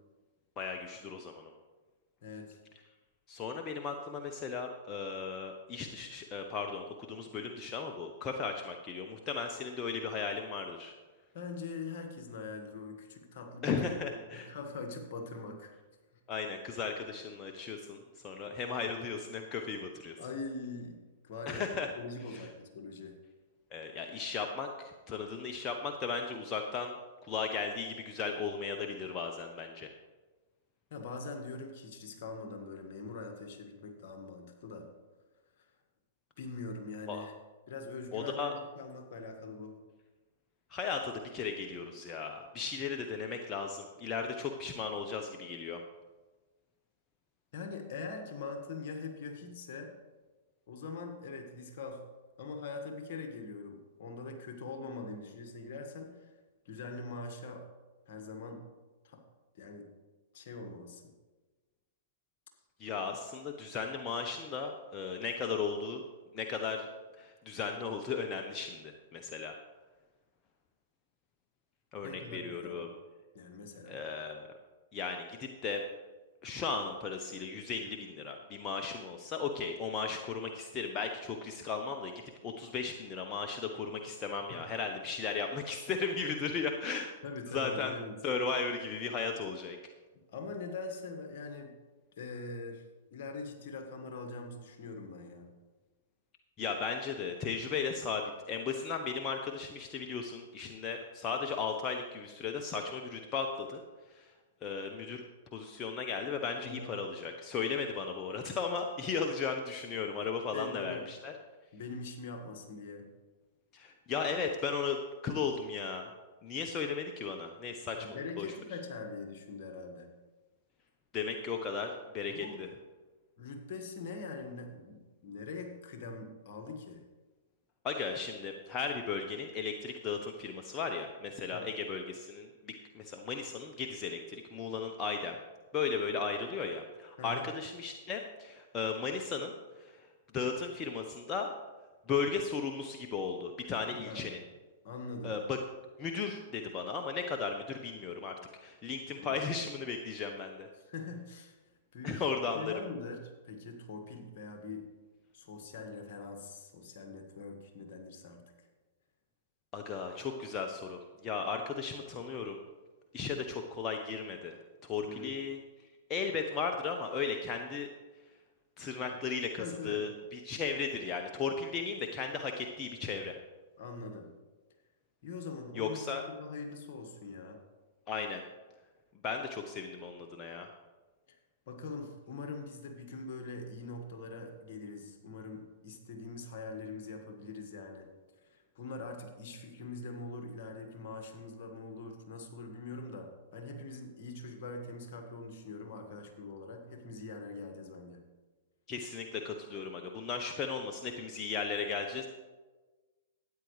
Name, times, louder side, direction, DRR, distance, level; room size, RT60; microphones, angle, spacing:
voice 1, 0.6-1.5 3.3-10.9 13.6-14.5 16.3-20.2 21.5-21.9 23.7-26.9 27.2-29.9 37.1-37.3 38.1-38.5 40.7-45.8 62.8-66.0 66.3-66.9 67.2-69.5 71.9-72.9 73.9-74.5 74.9-75.8 76.4-82.1 82.4-87.1 87.5-87.9 88.2-89.8 96.6-103.8 104.1-104.3 104.6-105.2 105.5-111.3 113.7-115.0 115.2-116.1 116.4-118.5 121.1-122.7 127.8-135.3 135.7-139.5 139.8-140.0 140.3-141.5 142.1-144.4 145.2-145.6 146.0-148.3 148.6-150.7 152.0-152.7 159.7-162.6 163.1-164.6 164.9-165.6 166.1-167.9 168.8-173.4 175.8-176.2 178.1-178.4 179.2-180.7 198.9-202.3, left 5 dB, 30° left, 4 dB, 0.8 m, -36 dB
voice 2, 2.2-2.6 11.3-13.7 14.0-15.7 20.2-21.7 21.9-23.2 30.9-34.9 36.4-37.3 37.7-39.8 47.5-50.0 50.7-52.0 52.4-56.3 56.6-57.7 58.1-58.7 59.0-59.2 59.5-59.9 60.3-61.1 72.0-73.0 73.3-74.0 84.5-84.7 87.2-88.2 90.3-91.8 92.2-92.8 93.1-95.6 106.6-106.9 110.5-111.1 111.7-113.1 118.0-120.1 122.2-122.7 123.4-127.0 131.5-131.7 137.2-137.5 143.9-144.4 144.8-145.4 149.2-149.5 150.8-151.5 151.9-152.2 152.5-154.9 155.3-158.5 165.0-165.4 169.0-169.2 169.6-170.0 173.8-174.3 175.2-177.6 181.3-181.4 181.7-188.1 188.4-198.2, left 4 dB, 60° left, 5 dB, 1.6 m, -43 dB
13.0 x 9.2 x 3.3 m, 1.3 s
hypercardioid pair, 115°, 0 cm